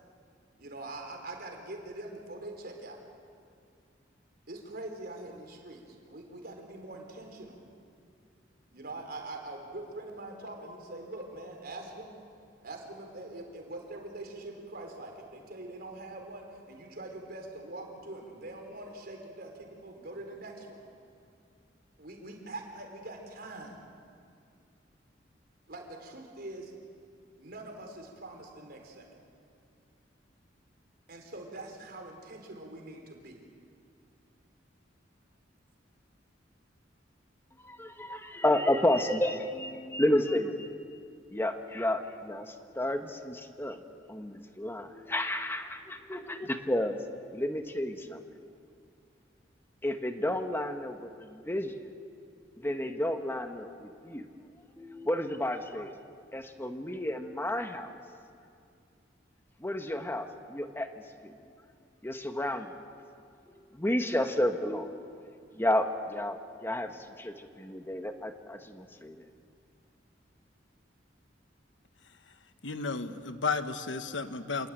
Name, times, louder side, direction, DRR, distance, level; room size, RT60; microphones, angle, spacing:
voice 1, 0.6-3.0 4.5-7.6 8.7-12.2 12.6-20.8 22.0-23.8 25.7-26.7 27.4-29.1 31.1-33.4, right 2 dB, 55° right, 3 dB, 4.3 m, -43 dB
voice 2, 37.6-40.7 41.3-43.8 44.1-47.0 47.3-48.2 49.8-51.7 52.6-54.3 54.8-55.9 56.3-57.9 59.6-60.9 61.2-61.3 62.0-62.7 63.7-64.9 65.6-66.9 67.2-69.2, left 1 dB, 15° left, 6 dB, 1.2 m, -31 dB
voice 3, 72.6-74.7, left 4 dB, 80° left, 10 dB, 1.2 m, -33 dB
28.0 x 20.0 x 9.0 m, 2.4 s
head